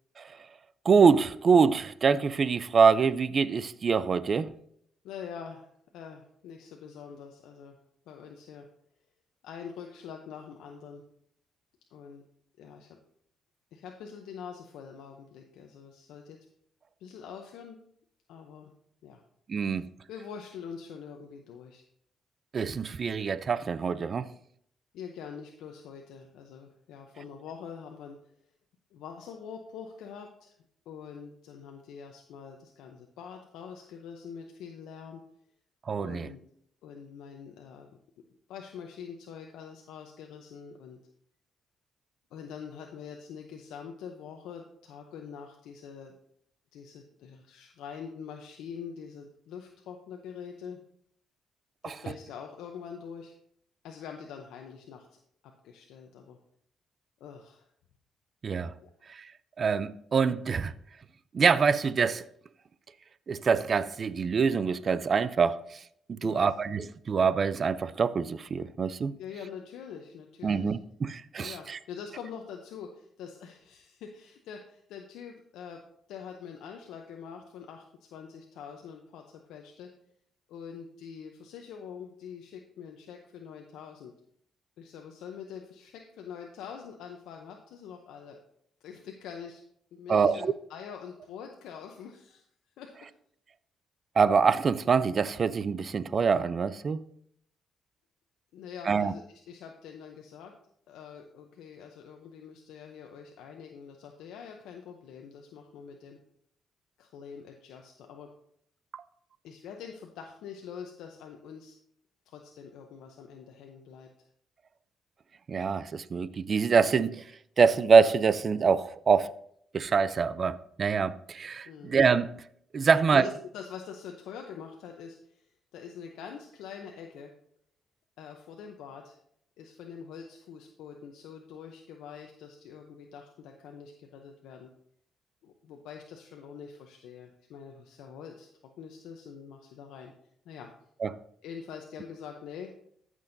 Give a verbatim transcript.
Gut, gut. Danke für die Frage. Wie geht es dir heute? Na ja, äh, nicht so besonders. Also, bei uns hier ein Rückschlag nach dem anderen. Und ja, ich habe ich habe bissel die Nase voll im Augenblick. Also, es sollte jetzt bissel aufhören, aber ja, Hm, wir wursteln uns schon irgendwie durch. ist 'n schwieriger Tag denn heute, ha? Ja, ja, nicht bloß heute. Also, ja, vor einer Woche haben wir 'n Wasserrohrbruch gehabt und dann haben die erst mal das ganze Bad rausgerissen mit viel Lärm Oh, ne. und und mein, äh, Waschmaschinenzeug alles rausgerissen und und dann hatten wir jetzt eine gesamte Woche Tag und Nacht diese diese, äh, schreienden Maschinen, diese Lufttrocknergeräte. Da drehst du ja auch irgendwann durch. Also, wir haben die dann heimlich nachts abgestellt, aber, ugh. Ja. Ähm, und ja, weißt du, das ist das ganz die Lösung ist ganz einfach. Du arbeitest du arbeitest einfach doppelt so viel, weißt du? Ja, ja, natürlich, natürlich. Mhm. Ja, ja, das kommt noch dazu, dass der der Typ, äh, der hat mir 'n Anschlag gemacht von achtundzwanzigtausend und 'n paar zerquetschte und die Versicherung, die schickt mir 'n Scheck für neuntausend. Ich sage: „Was soll mit dem Scheck für neuntausend anfangen? Habt ihr sie noch alle? Da da kann ich Milch und Oh, Eier und Brot kaufen." aber achtundzwanzig, das hört sich 'n bisschen teuer an, weißt du? Na ja, also Ah, ich ich habe denen dann gesagt, äh: „Okay, also irgendwie müsst ihr ja hier euch einigen." Da sagt er: „Ja, ja, kein Problem, das machen wir mit dem Claim Adjuster." Aber ich werde den Verdacht nicht los, dass an uns trotzdem irgendwas am Ende hängen bleibt. ja, es ist möglich. Diese das sind das sind weißt du, das sind auch oft Bescheißer, aber na ja. Mhm. Der sag Und das mal das, was das so teuer gemacht hat, ist, da ist eine ganz kleine Ecke, äh, vor dem Bad ist von dem Holzfußboden so durchgeweicht, dass die irgendwie dachten, der kann nicht gerettet werden. W wobei ich das schon auch nicht verstehe. Ich meine, das ist ja Holz, trocknest es und machst wieder rein. Na ja, jedenfalls, die haben gesagt: „Ne."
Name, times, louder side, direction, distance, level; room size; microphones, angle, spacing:
voice 1, 0.8-4.5 19.5-19.9 22.5-24.3 35.9-36.3 51.8-52.0 58.4-58.7 59.1-59.3 59.6-60.7 61.3-62.2 63.3-65.8 66.1-69.1 70.4-71.8 90.1-90.5 94.2-97.0 98.9-99.1 108.9-109.0 115.5-117.3 117.6-119.3 119.7-122.4 122.7-123.3 141.0-141.1, right 5 dB, 45° right, 0.4 m, -25 dB
voice 2, 5.0-5.7 5.9-7.8 8.1-8.7 9.4-11.0 11.9-12.2 12.6-13.0 13.7-16.4 17.0-17.8 18.3-18.7 19.0-19.2 19.6-19.8 20.1-21.8 24.9-28.2 28.9-30.5 30.9-35.2 36.0-36.4 36.8-37.9 38.5-41.0 42.3-46.1 46.7-50.8 51.8-53.3 53.8-55.2 55.6-56.4 57.2-57.6 58.8-58.9 66.2-66.5 69.2-70.7 71.4-75.8 76.1-79.9 80.5-84.1 84.8-88.4 88.8-89.6 89.9-92.4 92.8-92.9 98.5-100.5 100.9-106.2 107.0-108.3 109.4-111.7 112.3-114.1 121.6-122.0 123.1-127.3 128.2-129.2 129.6-134.7 135.4-138.5 138.8-140.1 140.5-140.7 141.4-142.7, left 7 dB, 85° left, 0.7 m, -44 dB
14.0 x 6.1 x 2.7 m
cardioid pair, 90°, 0 cm